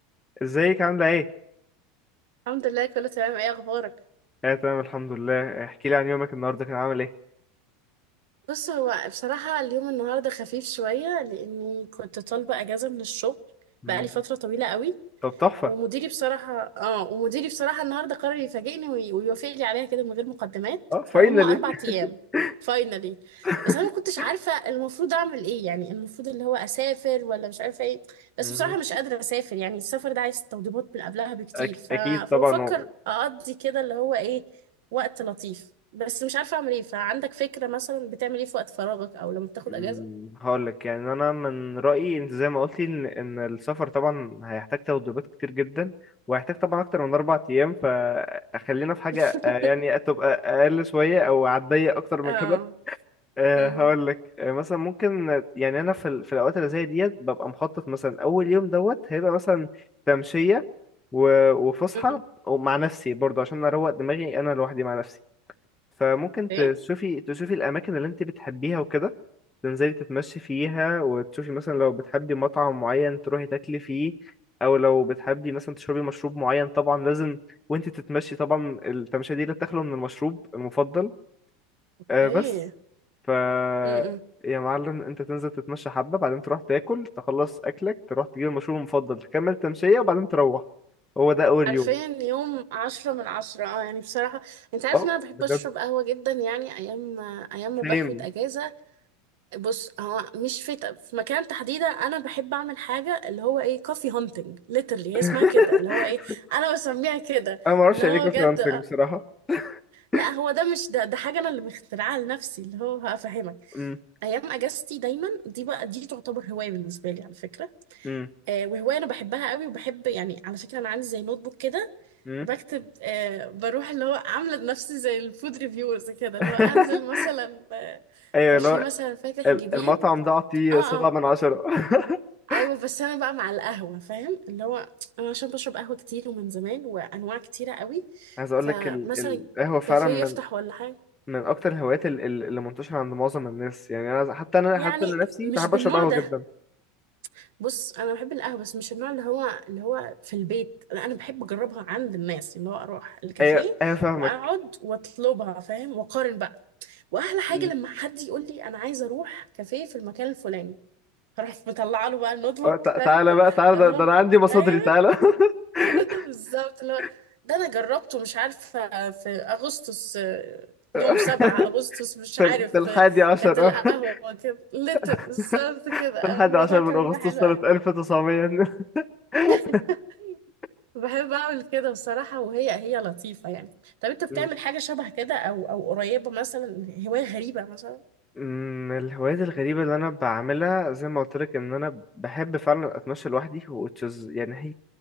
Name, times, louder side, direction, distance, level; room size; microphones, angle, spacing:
voice 1, 0.4-1.3 4.4-7.1 13.9-14.0 15.4-15.7 20.9-21.8 22.3-22.5 23.4-23.8 24.2-24.3 28.4-28.6 31.5-32.7 39.7-45.9 46.3-52.6 52.9-53.0 53.4-59.7 60.1-60.6 61.1-62.2 62.5-65.1 66.0-69.1 69.6-74.1 74.6-77.4 77.7-81.1 82.1-82.4 83.3-84.1 84.4-90.6 91.2-91.9 94.9-95.1 95.5-95.6 97.8-98.2 105.2-106.1 107.7-109.2 109.5-109.8 110.1-110.3 113.7-114.0 118.0-118.3 122.3-122.5 126.4-127.3 128.3-128.8 129.4-132.2 132.5-132.7 138.4-140.3 141.3-146.1 153.4-154.3 157.5-157.7 162.6-166.0 167.0-167.1 170.9-171.7 172.4-174.1 175.0-175.1 175.9-179.0 179.3-179.6 184.3-184.5 188.4-194.7, left 4 dB, 15° left, 0.9 m, -23 dB
voice 2, 2.5-3.9 8.5-13.4 13.9-14.9 15.6-20.8 21.1-22.2 22.6-34.4 34.9-35.6 35.9-40.0 49.2-49.3 49.6-49.7 52.2-52.7 53.6-53.9 61.9-62.2 66.5-66.7 82.2-82.7 83.8-84.2 91.7-98.7 99.5-107.6 107.9-108.8 110.1-113.9 114.2-118.2 118.5-121.9 122.4-130.0 130.7-131.1 132.5-134.9 135.2-138.4 138.7-139.4 139.9-141.0 144.7-146.3 147.3-153.7 154.1-156.5 156.8-160.8 161.4-163.2 163.7-164.1 164.5-164.9 166.0-170.7 170.9-173.0 173.4-177.6 179.5-179.6 179.9-180.4 180.9-183.7 184.0-188.0, right 11 dB, 75° right, 1.2 m, -29 dB
23.0 x 12.5 x 9.4 m
supercardioid pair, 130°, 0 cm